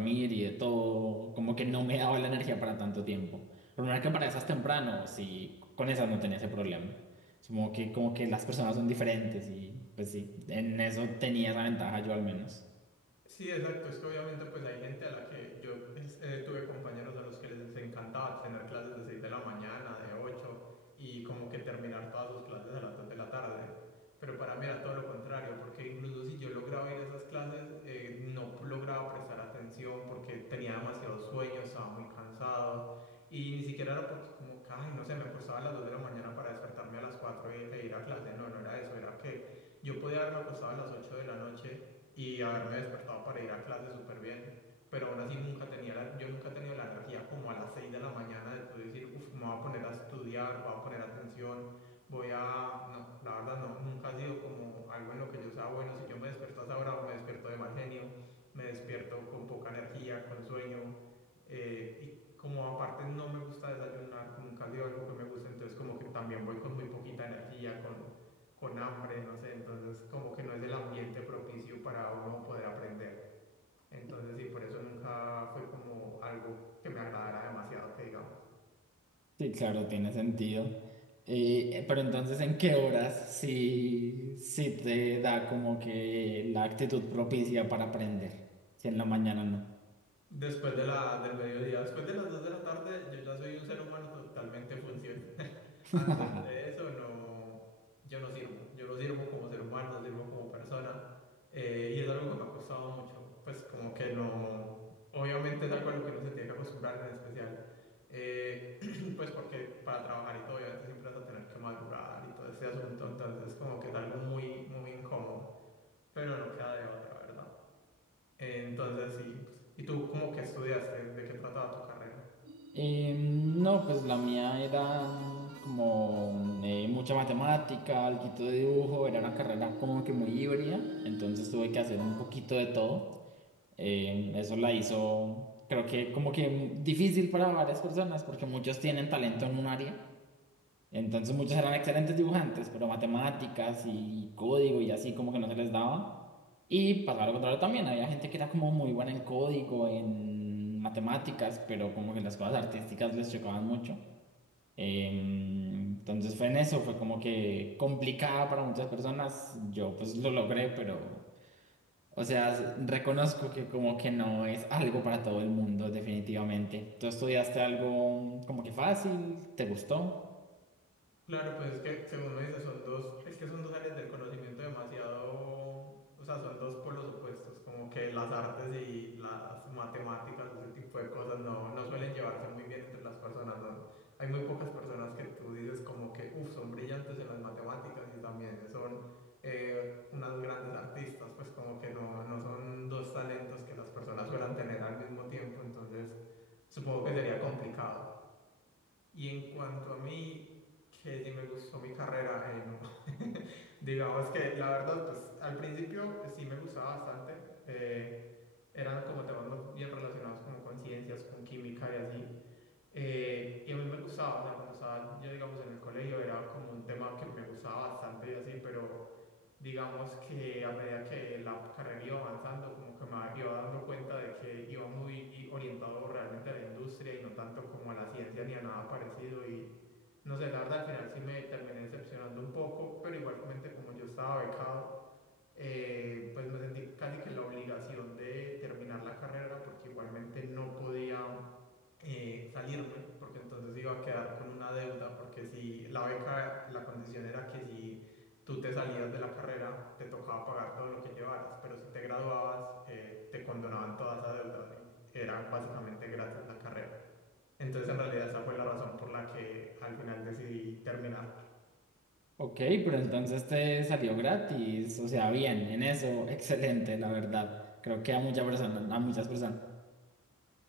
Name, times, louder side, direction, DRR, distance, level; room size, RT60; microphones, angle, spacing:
voice 1, 0.0-3.4 3.8-5.5 5.8-6.9 7.5-12.6 79.4-80.7 81.3-88.3 88.8-89.6 95.9-96.4 122.7-133.0 133.8-139.9 140.9-146.1 146.7-154.0 154.8-161.2 162.2-170.1 262.4-267.5 267.8-269.5, right 2 dB, 35° right, 5 dB, 2.2 m, -33 dB
voice 2, 13.3-20.6 21.0-23.7 24.2-41.8 42.2-44.5 44.9-51.7 52.1-58.1 58.5-60.9 61.5-62.1 62.4-68.1 68.6-73.2 73.9-76.6 76.8-78.3 90.3-95.5 95.9-97.6 98.0-101.0 101.5-104.7 105.1-107.6 108.1-115.4 116.1-117.5 118.4-119.4 119.8-122.2 171.3-183.8 184.2-189.0 189.4-196.1 196.7-198.0 199.1-200.4 200.9-208.1 208.7-212.3 212.9-219.0 219.6-229.7 230.2-234.9 235.5-241.4 242.0-248.0 248.5-256.9 257.6-261.5, left 1 dB, 55° left, 4 dB, 6.0 m, -41 dB
sound 1, 122.4-132.5, right 1 dB, 75° right, 1.0 m, -45 dB
29.5 x 28.5 x 6.0 m, 1.3 s
head